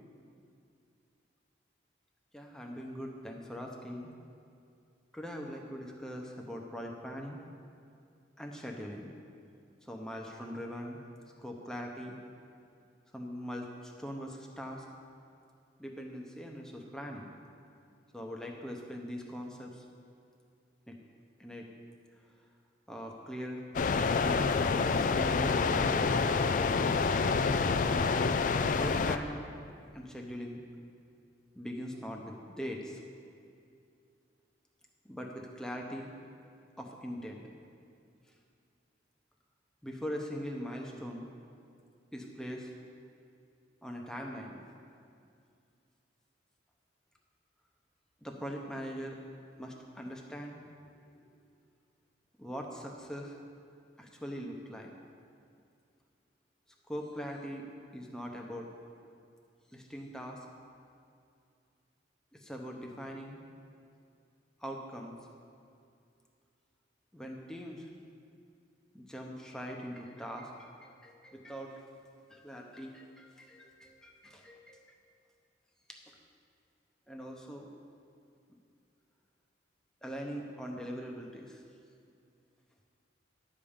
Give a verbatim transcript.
Yeah, I'm doing good. Thanks for asking. Today I would like to discuss about project planning and scheduling. So milestone driven, scope clarity, some milestone versus task, dependency and resource planning. So I would like to explain these concepts in a, in a uh, clear. Project planning and scheduling begins not with dates but with clarity of intent. Before a single milestone is placed on a timeline, the project manager must understand what success actually looks like. Scope clarity is not about listing tasks, it's about defining outcomes. When teams jump straight into tasks without clarity and also aligning on deliverables,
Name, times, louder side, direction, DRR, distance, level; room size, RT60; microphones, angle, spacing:
voice 1, 2.3-4.1 5.1-7.4 8.4-9.1 9.8-11.0 11.4-12.2 13.1-14.9 15.8-17.3 18.1-19.8 20.9-21.0 21.4-21.7 22.9-23.6 24.2-26.8 27.8-28.1 28.8-29.6 29.9-30.6 31.5-33.0 35.0-36.1 36.8-37.5 39.8-41.3 42.1-42.7 43.8-44.6 48.2-49.2 49.6-50.6 51.1-51.4 52.4-53.3 54.0-54.9 56.9-57.7 57.9-58.7 59.7-60.5 62.3-63.4 64.6-65.1 67.1-67.9 68.9-71.9 72.3-74.9 75.9-76.0 77.1-77.7 80.0-81.6, equal, 5° left, 0 dB, 0.8 m, -42 dB
sound 1, 23.7-29.2, left 4 dB, 45° left, 0.3 m, -27 dB
11.5 x 5.1 x 7.2 m, 2.4 s
head